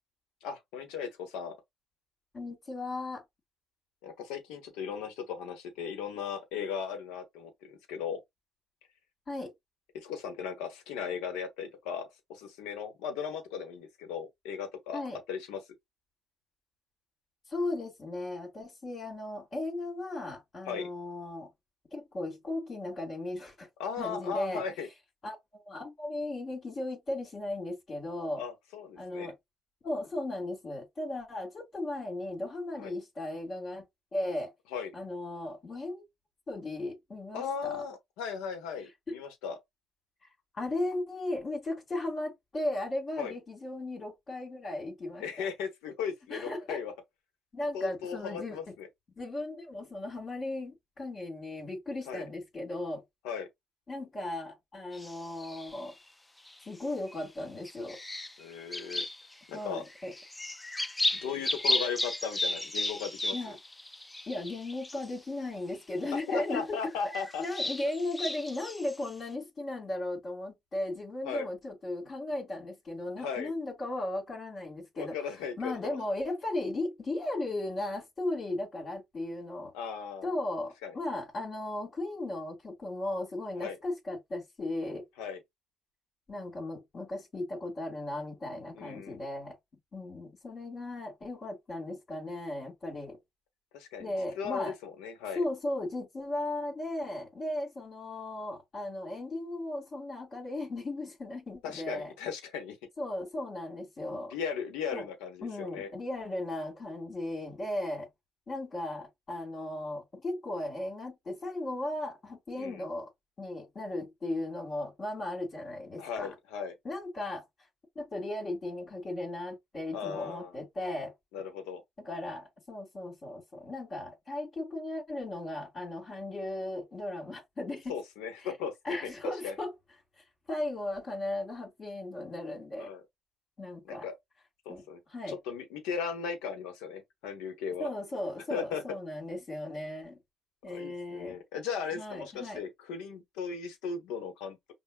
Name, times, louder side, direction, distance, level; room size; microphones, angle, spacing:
voice 1, 0.4-1.5 4.0-8.2 9.9-15.0 15.3-15.6 20.7-20.9 23.8-24.9 28.4-29.3 32.8-32.9 34.7-34.9 37.3-39.6 43.2-43.3 45.2-46.9 47.7-48.9 52.1-52.2 53.2-53.5 58.4-59.1 59.5-59.8 61.2-63.4 66.1-67.4 67.8-67.9 71.2-71.5 73.2-73.5 75.0-76.0 79.7-80.3 80.8-80.9 83.6-83.8 85.2-85.4 88.7-89.2 93.7-95.4 101.6-102.8 104.1-105.9 112.6-112.8 116.0-116.7 119.9-120.5 121.3-121.8 127.9-129.0 129.4-129.5 132.8-133.0 133.9-134.1 134.7-135.0 135.3-137.9 138.5-138.8 140.7-144.6, left 6 dB, 85° left, 0.9 m, -37 dB
voice 2, 2.3-3.2 9.3-9.5 14.9-15.2 17.5-21.5 21.9-23.7 24.0-24.6 25.2-28.4 29.0-29.4 29.8-33.9 34.1-34.5 34.9-36.0 36.5-37.8 40.5-45.2 46.3-46.8 47.5-48.6 49.2-53.0 53.9-56.0 56.7-58.0 59.5-60.1 63.3-63.6 64.3-66.9 67.4-75.2 75.6-79.7 80.2-85.1 86.3-89.6 89.9-93.2 94.0-94.7 95.4-102.1 103.0-104.4 104.9-105.1 105.4-108.1 108.5-113.1 113.4-116.3 116.8-117.5 118.0-121.1 122.0-128.0 128.4-128.5 128.8-129.7 130.5-132.9 133.6-134.1 134.7-135.4 137.8-140.2 140.6-141.4 141.9-142.6, left 2 dB, 45° left, 2.0 m, -36 dB
sound 1, 54.9-55.9 56.5-57.2 57.6-59.6 59.9-65.1 65.7-65.8 66.9-69.1, left 1 dB, 15° left, 0.5 m, -34 dB
5.4 x 2.1 x 2.3 m
supercardioid pair, 60°, 0 cm